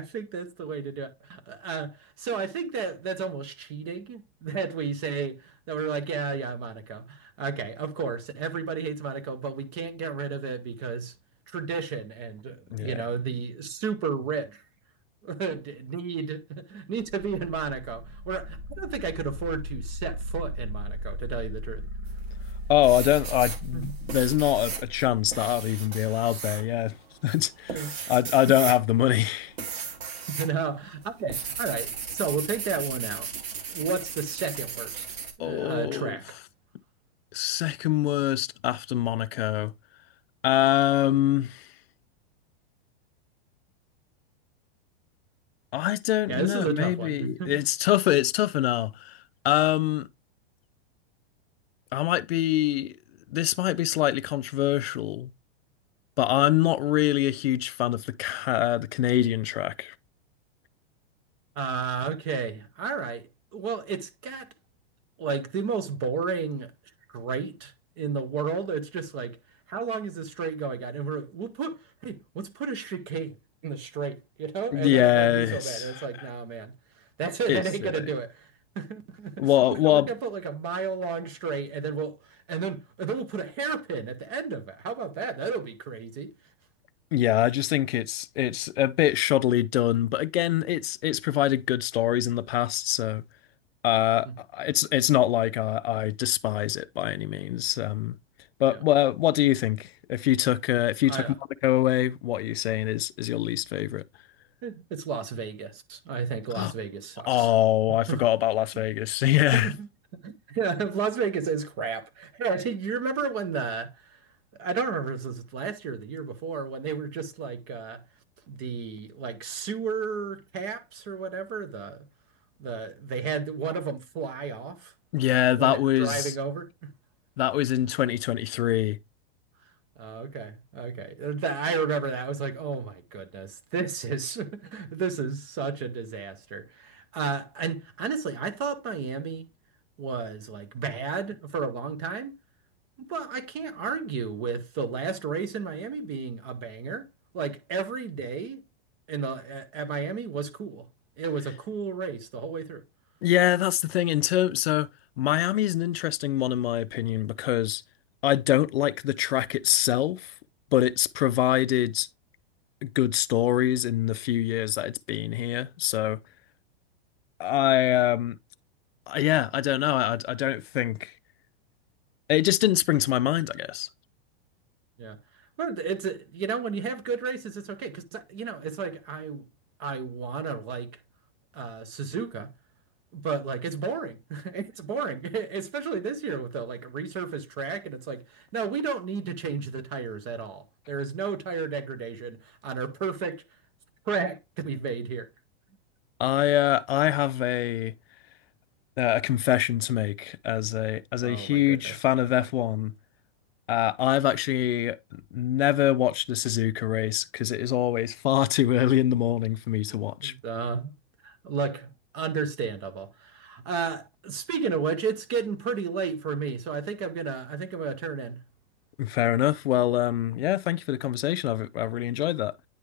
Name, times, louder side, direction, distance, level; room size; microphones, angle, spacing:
voice 1, 0.0-11.1 11.5-14.6 15.2-21.9 23.7-24.0 27.7-27.9 30.3-33.3 33.7-35.1 35.4-36.3 46.3-47.6 61.6-64.5 65.2-66.7 67.1-69.4 69.7-73.4 73.6-76.7 77.2-78.5 78.8-86.3 94.3-94.4 98.7-98.8 101.1-101.3 104.6-107.5 108.1-108.2 109.5-114.2 114.6-118.0 118.5-122.0 122.6-124.9 125.6-126.9 130.0-139.5 140.0-142.4 143.0-147.1 147.3-148.6 149.1-150.9 151.2-152.8 175.0-175.2 175.6-179.5 179.8-181.0 181.5-182.5 183.1-193.4 194.1-195.3 201.2-201.9 210.2-210.9 211.2-218.4, right 5 dB, 25° right, 0.6 m, -32 dB
sound 1, 17.0-25.8, equal, 40° right, 1.3 m, -36 dB
sound 2, 22.1-22.5 22.8-30.5 30.8-35.3, right 6 dB, 75° right, 1.7 m, -36 dB
voice 2, 22.7-27.0 27.2-27.8 28.1-29.5 35.4-36.2 37.3-39.7 40.4-41.7 45.7-49.2 49.4-50.1 51.9-52.9 53.3-55.3 56.2-59.9 74.7-76.3 77.5-77.9 79.4-80.1 87.1-93.2 93.8-98.2 98.6-101.3 101.6-104.0 106.5-106.7 107.3-109.7 125.1-126.3 127.4-129.0 153.2-154.9 155.2-157.8 158.2-160.3 160.7-162.1 162.8-166.2 167.4-168.4 169.1-171.1 172.3-173.9 196.2-197.9 199.0-202.9 203.7-210.3 219.0-222.5, left 14 dB, 75° left, 0.5 m, -24 dB
9.7 x 3.3 x 3.4 m
supercardioid pair, 175°, 31 cm